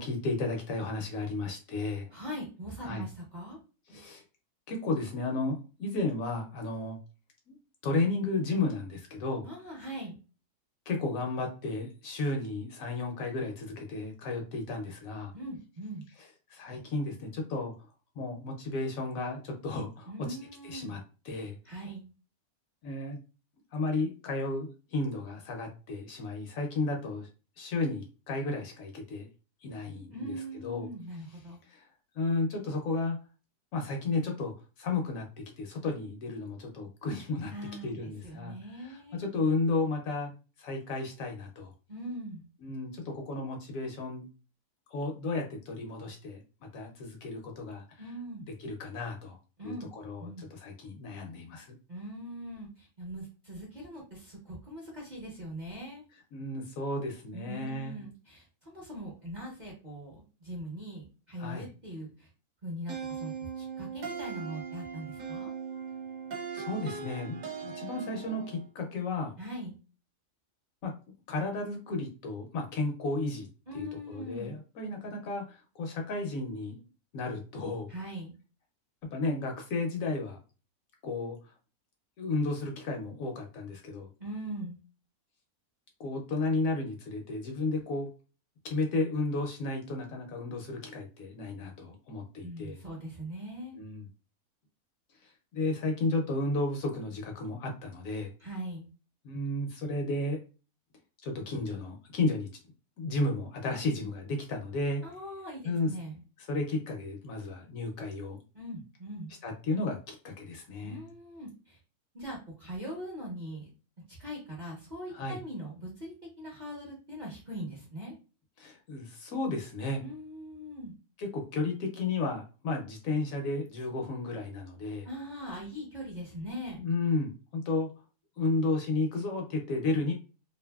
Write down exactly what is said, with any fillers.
聞いていただきたいお話がありまして、はい、どうされましはい。たか？結構ですね、あの、以前は、あの、トレーニングジムなんですけど、ああ、はい。結構頑張って週にさん、よんかいぐらい続けて通っていたんですが、うんうん。最近ですね、ちょっともうモチベーションがちょっと う落ちてきてしーん。まって、はい。えーあまり通う頻度が下がってしまい、最近だと週にいっかいぐらいしか行けていないうんですけど、ん、なるほど。うーん、ちょっとそこが、まあ、最近ね、ちょっと寒くなってきて、外に出るのもちょっと億劫にもなってきてああ、いるんですが、ですよまあ、ちょっね。と運動をまた再開したいなと。うん。うん、ちょっとここのモチベーションをどうやって取り戻して、また続けることがうん。できるかなというとうん。ころを、ちょっうん。と最近悩んでいます。うーん。いや、む続けるのってすごく難しいですよね。うん、そうですうーね。ん。そもそも、なぜこうジムに通はい。うっていう風になったか、そのきっかけみたいなものってあったんですか？そうですね。一番最初のきっかけは、はい。まあ、体づくりと、まあ、健康維持っうーていうところで、ん。やっぱりなかなかこう社会人になると、はい。やっぱね、学生時代はこう運動する機会も多かったんですけど、うん。こう大人になるにつれて自分でこう決めて運動しないとなかなか運動する機会ってないなと思ってうん、いて、そうですね。うん。で、最近ちょっと運動不足の自覚もあったので、はい。うん、それでちょっと近所の近所にジジムも新しいジムができたので、ああ、いいでうん、すね。それきっかけでまずは入会をうんうん。したっていうのがきっかけですうね。ーん。じゃあ、こう通うのに近いから、そういっはい。た意味の物理的なハードルっていうのは低いんですね。うそうですね。うーん。結構距離的には、まあ、自転車でじゅうごふんぐらいなので、ああ、いい距離ですね。うん、本当運動しに行くぞって言って出るに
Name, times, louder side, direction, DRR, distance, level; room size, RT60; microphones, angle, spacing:
voice 1, 0.0-2.2 2.8-3.0 3.9-4.2 4.7-7.0 7.5-7.6 7.8-9.5 10.9-15.3 16.2-17.7 18.2-20.1 20.6-21.0 21.2-21.6 22.8-23.2 23.7-27.3 27.6-29.3 29.6-30.4 30.6-30.9 31.7-31.9 32.1-33.2 33.7-35.3 35.6-37.5 37.8-40.3 40.6-41.7 42.6-44.3 44.9-46.4 46.7-48.1 48.4-49.4 49.6-51.7 56.3-58.0 61.4-61.7 66.5-69.3 70.8-70.9 71.3-73.5 73.7-76.9 77.1-77.9 79.1-80.4 81.0-81.4 82.2-84.1 86.0-88.1 88.6-92.8 93.8-94.0 95.2-98.3 99.2-100.4 101.2-102.5 103.0-105.0 105.6-105.9 106.4-108.4 109.4-111.0 115.1-115.4 118.6-120.0 121.2-125.1 126.8-127.9 128.4-130.1, left 3 dB, 70° left, 2 dB, 0.9 m, -33 dB
voice 2, 2.1-3.6 9.4-10.2 15.3-16.0 20.1-20.9 21.6-22.1 30.1-31.6 37.5-39.2 41.9-42.4 48.0-48.5 49.6-49.9 50.2-50.5 51.9-56.1 57.3-62.3 62.6-65.5 69.4-69.7 73.7-74.5 77.9-78.3 84.2-84.8 92.4-93.8 98.4-98.9 105.0-106.2 108.5-109.3 110.8-111.8 112.1-113.7 114.2-118.1 120.0-120.9 125.0-126.8, equal, 40° right, -4 dB, 0.7 m, -41 dB
Santur Phrase II, 62.9-68.7, right 6 dB, 65° right, 1.0 m, -39 dB
2.6 x 2.6 x 2.2 m, 0.34 s
omnidirectional pair, 1.6 m